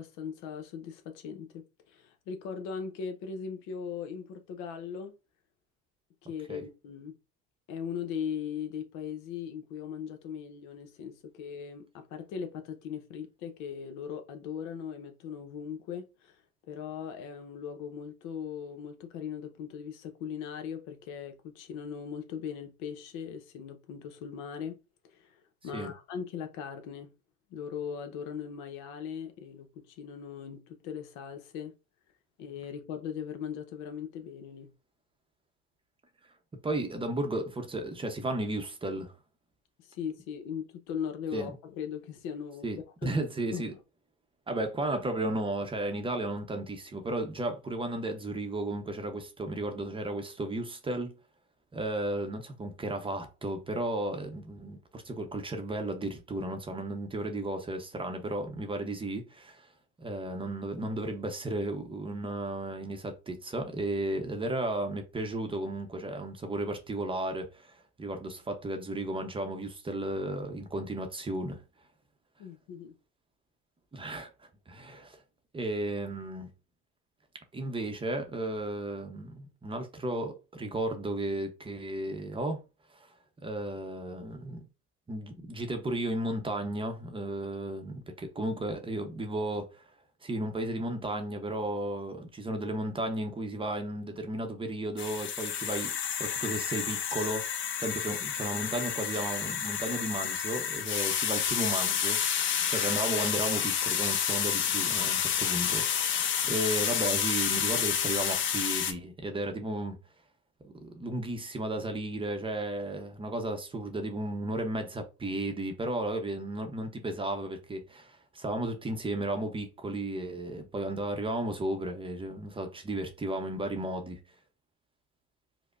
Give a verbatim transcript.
abbastanza soddisfacente. Ricordo anche per esempio in Portogallo che, Okay. mhmm, è uno dei dei paesi in cui ho mangiato meglio, nel senso che, a parte le patatine fritte che loro adorano e mettono ovunque, però è un luogo molto molto carino dal punto di vista culinario perché cucinano molto bene il pesce, essendo appunto sul mare, ma Sì. anche la carne. Loro adorano il maiale e lo cucinano in tutte le salse e ricordo di aver mangiato veramente bene lì. E poi ad Amburgo forse, cioè, si fanno i würstel. Sì, sì, in tutto il Nord Sì, Europa credo che siano sì, piatto sì, tipico. sì. Vabbè, qua proprio no, cioè in Italia non tantissimo, però già pure quando andai a Zurigo comunque c'era questo, mi ricordo c'era questo würstel, eh, non so con che era fatto, però eh, forse col, col cervello addirittura, non so, non, non ti vorrei di cose strane, però mi pare di sì. Eh, non, dov- non dovrebbe essere una inesattezza, e- ed era, mi è piaciuto comunque, cioè un sapore particolare, ricordo sto fatto che a Zurigo mangiavamo würstel eh, in continuazione. Mh-mh. E, invece, ehm, un altro ricordo che, che ho, ehm, gite pure io in montagna, eh, perché comunque io vivo, sì, in un paese di montagna, però ci sono delle montagne in cui si va in un determinato periodo e poi ci vai, soprattutto se sei piccolo. Per esempio c'è c'è una montagna qua, si chiama Montagna di Maggio, eh, si va il primo maggio, cioè ci andavamo quando eravamo piccoli, poi non ci siamo andati più eh, a un certo punto. E vabbè, sì, mi ricordo che salivamo a piedi ed era tipo lunghissima da salire, cioè una cosa assurda, tipo un'ora e mezza a piedi, però capi, non, non ti pesava perché stavamo tutti insieme, eravamo piccoli e poi quando arrivavamo sopra, e, cioè, non so, ci divertivamo in vari modi.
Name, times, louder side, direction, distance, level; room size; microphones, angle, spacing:
voice 1, 0.0-5.2 6.2-7.2 7.7-16.4 16.7-24.8 25.1-27.1 27.5-31.7 32.4-34.7 39.8-42.7 43.1-43.2 43.5-43.7 72.4-72.9, left 7 dB, 75° left, 0.8 m, -39 dB
voice 2, 36.6-39.1 41.3-41.5 42.6-43.7 44.5-51.1 51.7-59.7 60.0-71.6 73.9-74.3 74.7-75.2 75.5-76.5 77.5-82.6 82.9-83.1 83.4-84.7 85.1-89.8 90.2-102.2 102.7-106.2 106.4-110.0 110.6-124.2, right 1 dB, 15° right, 0.7 m, -34 dB
sound 1, 95.0-108.9, left 8 dB, 40° left, 0.6 m, -30 dB
4.9 x 2.1 x 2.4 m
supercardioid pair, 105°, 31 cm